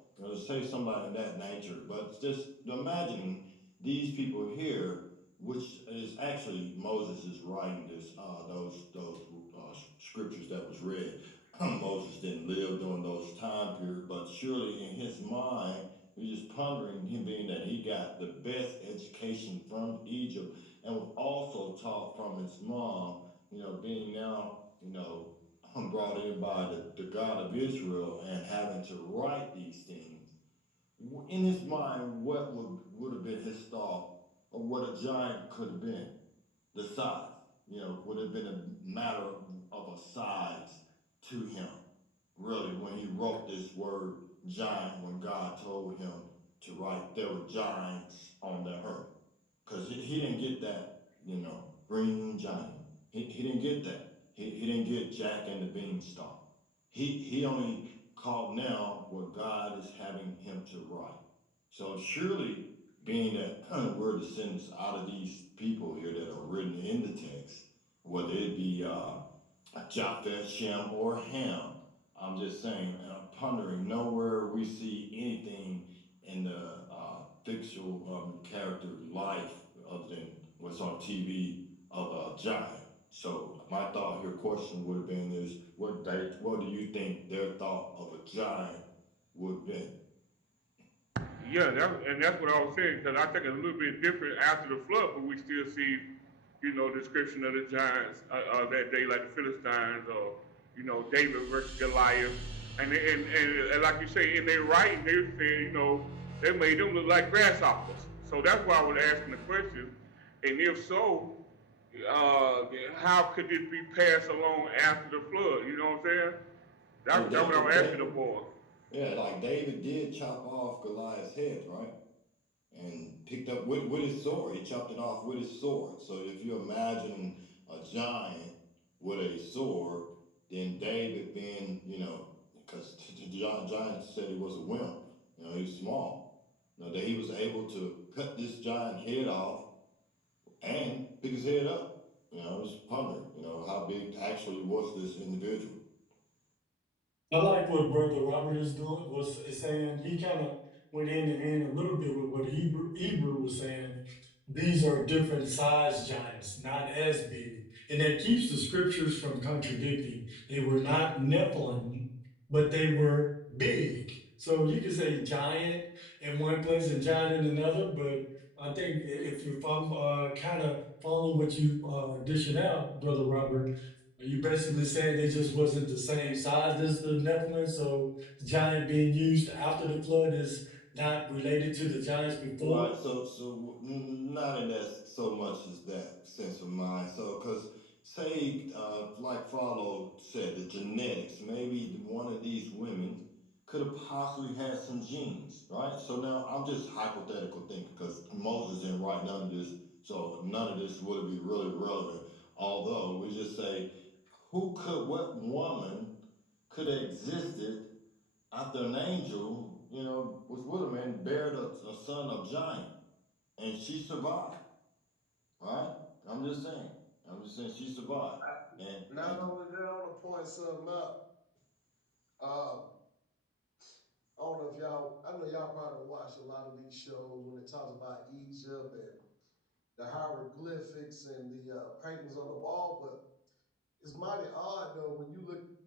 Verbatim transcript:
or say somebody of that nature, but just imagining these people here, which is actually Moses is writing this, uh, those those uh, scriptures that was read. Moses didn't live during those time periods, but surely in his mind, he's just pondering him being that he got the best education from Egypt and was also taught from his mom, you know, being now, you know, brought in by the, the God of Israel and having to write these things. In his mind, what would, would have been his thought of what a giant could have been? The size, you know, would have been a matter of, of a size to him, really, when he wrote this word giant, when God told him to write there were giants on the earth. Because he, he didn't get that, you know, green giant. He, he didn't get that. He, he didn't get Jack and the Beanstalk. He, he only caught now what God is having him to write. So surely, being that we're descendants out of these people here that are written in the text, whether it be uh, Japheth, Shem, or Ham, I'm just saying, and I'm pondering, nowhere we see anything in the uh, fictional um, character life other than what's on T V of a giant. So my thought, your question would have been is, what they, what do you think their thought of a giant would have been? Yeah, that, and that's what I was saying, because I think it's a little bit different after the flood, but we still see, you know, description of the giants uh, uh, that day, like the Philistines, or, you know, David versus Goliath. And, and, and, and like you say, in their writing, they were saying, you know, they made them look like grasshoppers. So that's why I was asking the question. And if so, uh, how could this be passed along after the flood? You know what I'm saying? That, that's what I was asking the boy. Yeah, like David did chop off Goliath's head, right? And picked up with, with his sword. He chopped it off with his sword. So if you imagine a giant with a sword, then David being, you know, because the giant said he was a wimp, you know, he was small. You know, that he was able to cut this giant head off and pick his head up. You know, I was pondering, you know, how big actually was this individual. I like what Brother Robert is doing, was saying. He kind of went in and in a little bit with what Hebrew, Hebrew was saying. These are different size giants, not as big. And that keeps the scriptures from contradicting. They were not Nephilim, but they were big. So you could say giant in one place and giant in another, but I think if you uh, kind of follow what you uh, dishing out, Brother Robert, you basically saying they just wasn't the same size as the Nephilim, so the giant being used after the flood is not related to the giants before? Right, so, so not in that so much as that sense of mind. So, because say, uh, like Follow said, the genetics, maybe one of these women could have possibly had some genes, right? So now I'm just hypothetical thinking, because Moses didn't write none of this, so none of this would be really relevant. Although we just say, who could, what woman could have existed after an angel, you know, was with him and bared a, a son of giant, and she survived, right? I'm just saying. I'm just saying she survived. And not only that, I want to point something out. Uh, I don't know if y'all, I know y'all probably watch a lot of these shows when it talks about Egypt and the hieroglyphics and the uh, paintings on the wall, but it's mighty odd though when you look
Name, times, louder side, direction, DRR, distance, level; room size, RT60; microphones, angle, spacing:
voice 1, 0.2-3.4 3.8-5.0 5.4-15.8 16.2-23.2 23.5-24.5 24.8-25.2 25.6-30.2 31.0-34.0 34.5-36.1 36.7-37.3 37.7-40.8 41.2-41.8 42.4-44.1 44.4-46.2 46.6-49.0 49.7-50.8 51.2-51.6 51.9-52.8 53.1-54.0 54.4-56.3 56.9-61.1 61.7-62.6 63.0-67.6 68.0-69.2 69.7-71.7 72.1-81.5 81.9-82.8 83.1-88.8 89.3-89.9 117.1-118.1 118.9-121.9 122.7-128.5 129.0-130.0 130.5-132.2 132.7-134.9 135.4-136.1 136.8-139.6 140.6-141.8 142.3-145.8 182.6-193.2 193.7-199.7 200.0-204.1 204.5-206.1 206.7-207.8 208.5-212.9 213.6-214.6 215.6-215.9 216.2-216.9 217.2-218.4 218.8-219.5, equal, 30° left, -4 dB, 0.8 m, -38 dB
voice 2, 91.2-96.0 96.6-100.3 100.8-102.4 102.8-106.0 106.4-108.0 108.3-109.9 110.4-111.3 111.9-116.4 117.0-118.4, right 5 dB, 60° right, 9 dB, 0.4 m, -29 dB
sound 1, 100.9-109.8, right 1 dB, 30° right, 0.8 m, -44 dB
voice 3, 147.3-150.5 150.9-154.1 154.5-162.0 162.5-168.2 168.6-170.7 171.0-173.9 174.2-182.9, left 1 dB, 5° right, -16 dB, 1.9 m, -31 dB
voice 4, 219.1-221.1 222.4-222.9 223.8-224.0 224.4-229.2 230.0-233.1 234.0-235.6, left 1 dB, 50° left, -3 dB, 1.7 m, -41 dB
6.8 x 2.9 x 2.6 m, 0.71 s
head